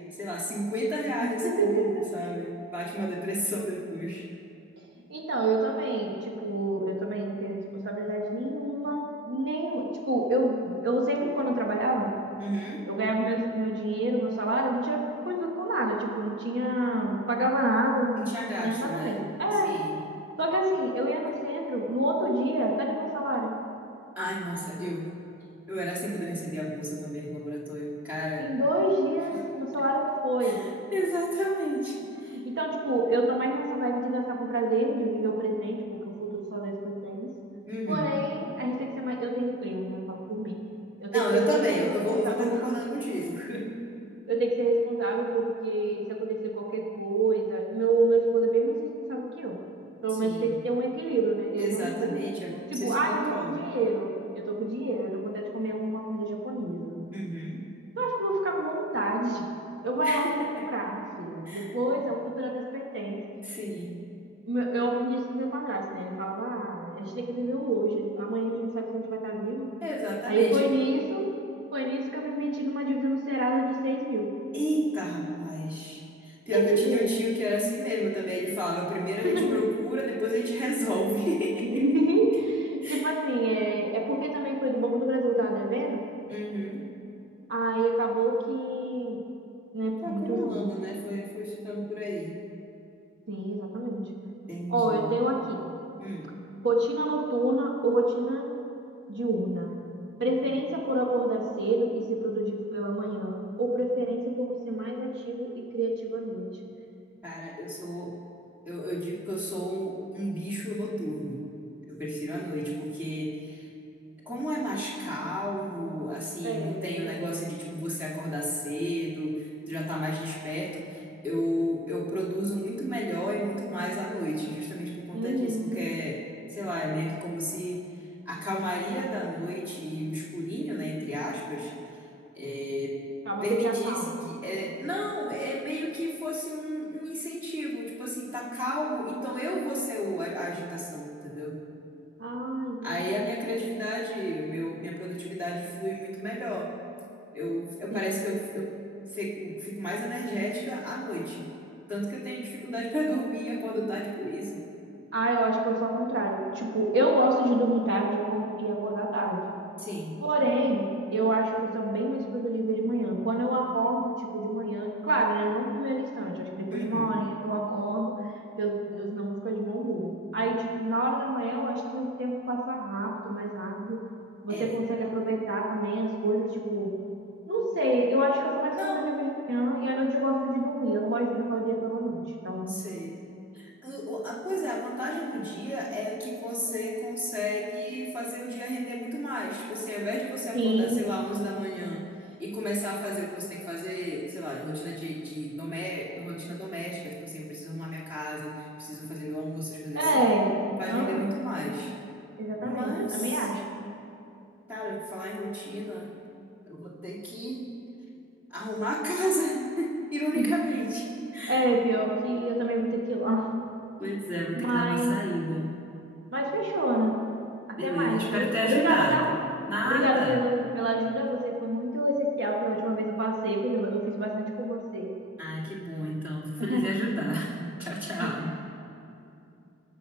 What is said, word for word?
sei lá, cinquenta reais como, sabe? Bate uma depressão depois. Então, eu também, tipo, eu também não tenho responsabilidade nenhuma, nenhuma. Tipo, eu, eu sempre, quando eu trabalhava, eu Uhum. ganhava meu, meu dinheiro, meu salário, eu não tinha coisa com nada, tipo, não tinha, não pagava nada, Não não tinha tinha gasto, nada né? mesmo. É, Sim. só que assim, eu ia no centro, no outro dia, cadê meu salário? Ai, nossa, eu, eu era assim quando eu recebia a bolsa também do laboratório. Cara, Em dois dias, meu salário foi. exatamente. Então, tipo, eu tô mais nessa vibe de gastar com prazer, de viver o presente, porque o futuro só Deus pertence. Uhum. Porém, a gente tem que ser mais. Eu tenho. Eu, né? Falo por mim. Eu tenho que Não, ser eu também, eu, eu vou, eu vou ter que responsável. concordar contigo. Eu tenho que ser responsável porque se acontecer qualquer coisa. Meu, meu esposo é bem mais responsável que eu. Pelo menos tem que Sim, ter um equilíbrio, né? Eu não vou. exatamente. É bom que você Tipo, se ah, eu tô com controle. dinheiro. Eu tô com dinheiro. Eu tô com vontade de comer alguma comida japonesa. Uhum. Eu acho que eu vou ficar com vontade. Eu vou lá e vou comprar, minha filha. Depois, é o futuro a Deus pertence. Sim. Meu- Eu aprendi isso com meu padrasto, né? Ele falava, ah, a gente tem que viver o hoje. Amanhã a gente não sabe se a gente vai estar vivo. Aí foi Exatamente. nisso, foi nisso que eu me meti numa dívida no Serasa de seis mil. Eita, rapaz. Pior E que eu tinha um tipo, tio que era assim mesmo também. Ele falava, primeiro a gente procura, depois a gente resolve. tipo assim, é, é porque também foi do Banco do Brasil que eu tava devendo. Uhum. Aí acabou que, né, Foi muito acumulando, juros. né? Foi, foi ficando por aí. Sim, exatamente. Ó, eu Entendi. tenho aqui, Hum. rotina noturna ou rotina diurna. Preferência por acordar cedo e ser produtivo pela manhã, ou preferência por ser mais ativo e criativo à noite. Cara, eu sou. Eu, eu digo que eu sou um, um bicho noturno. Eu prefiro a noite, porque como é mais calmo, assim, não É, tem o negócio de, tipo, você acordar cedo, tu já tá mais desperto, eu, eu produzo muito melhor e muito mais à noite, justamente por conta disso, porque, uhum, é, sei lá, é meio que como se a calmaria da noite e o escurinho, né, entre aspas, é, acaba que te permitisse acalma. que. É, não, é meio que fosse um, um incentivo, tipo assim, tá calmo, então eu vou ser o, a a agitação, entendeu? Ah, Aí a entendi. minha criatividade, o meu, minha produtividade flui muito melhor. Eu, eu parece que eu, Sim. eu fico, fico mais energética à noite. Tanto que eu tenho dificuldade para dormir e acordo tarde por isso. Ah, eu acho que eu sou ao contrário. Tipo, eu gosto de dormir tarde e acor- e acordar tarde. Sim. Porém, eu acho que eu sou bem mais produtiva de manhã. Quando eu acordo, tipo, de manhã, claro, né? Não no primeiro instante, acho que depois de uma Uhum. horinha que eu acordo, que eu, eu senão eu vou ficar de mau humor. Aí, tipo, na hora da manhã, eu acho que o tempo passa rápido, mais rápido. Você É. consegue aproveitar também as coisas, tipo, não sei, eu acho que eu sou mais Não, produtiva de manhã e à noite eu gosto de dormir. Eu não gosto de trocar o dia pela noite. Então, sei. O- o- A, pois é, a vantagem do dia é que você consegue fazer o dia render muito mais. Tipo assim, ao invés de você acordar, sei sim, lá, onze da manhã e começar a fazer o que você tem que fazer, sei lá, rotina de, de domé rotina doméstica, tipo assim, eu preciso arrumar minha casa, preciso fazer meu almoço, as coisas assim, é, vai render aham, muito mais. exatamente, eu também Mas, acho. cara, por falar em rotina, eu vou ter que arrumar a casa, ironicamente. É, pior que eu também vou ter que ir lá. Pois é, vou ter que dar uma Mas, saída. mas fechou, né? Até Beleza, mais, espero viu? ter Obrigada, tá? ajudado. Obrigada Nada. pela, pela ajuda. Você foi muito essencial, porque a última vez eu passei, porque eu, eu fiz bastante com você. Ai, que bom, então. Fico feliz em ajudar. Tchau, tchau.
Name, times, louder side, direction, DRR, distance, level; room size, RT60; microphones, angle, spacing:
voice 1, 0.1-4.3 12.4-12.8 18.2-19.2 19.6-20.0 24.2-25.1 25.7-28.5 30.4-32.4 37.7-38.2 41.1-43.7 50.1-50.6 51.6-53.6 57.1-57.6 60.0-60.7 61.5-61.8 63.4-64.0 69.8-70.7 74.5-81.8 82.8-83.1 86.3-86.8 90.0-92.4 94.5-95.1 96.0-96.3 107.2-108.1 108.6-111.4 111.9-113.7 114.3-126.2 126.5-127.8 128.3-131.7 132.3-133.0 133.4-141.6 142.8-146.7 147.3-148.7 149.1-151.5 151.9-154.7 159.8-160.2 166.7-167.1 174.5-174.8 178.7-179.1 182.7-183.2 183.5-192.0 192.4-200.4 200.8-201.9 202.6-203.5 204.7-206.1 206.7-207.7 208.5-211.0 211.3-211.7 214.0-215.7 217.8-219.2 219.6-220.4 225.4-228.5, equal, 10° right, -5 dB, 2.0 m, -32 dB
voice 2, 1.2-1.9 5.1-12.1 12.9-18.1 18.6-19.8 20.4-23.5 28.4-30.7 32.3-37.3 37.9-40.6 41.0-41.8 42.1-42.5 44.3-49.6 50.0-52.2 52.7-57.0 58.0-59.5 59.8-63.2 64.5-69.7 70.2-71.3 71.7-74.3 76.5-77.1 79.2-79.6 81.6-86.0 87.5-89.2 89.7-90.7 93.3-94.1 94.7-95.6 96.6-98.5 99.1-99.7 100.2-106.5 116.4-117.3 125.1-125.9 133.3-134.2 142.2-143.1 147.9-148.2 155.1-159.4 160.2-168.1 168.6-174.0 174.4-176.9 177.5-182.7 190.5-191.0 199.9-200.5 200.9-201.3 202.4-203.6 210.4-210.5 211.5-213.5 214.5-215.2 216.3-217.1 217.7-219.3 219.8-225.2 226.6-226.9 228.2-228.3, right 1 dB, 60° right, 1 dB, 1.2 m, -28 dB
19.0 x 6.7 x 5.5 m, 2.7 s
head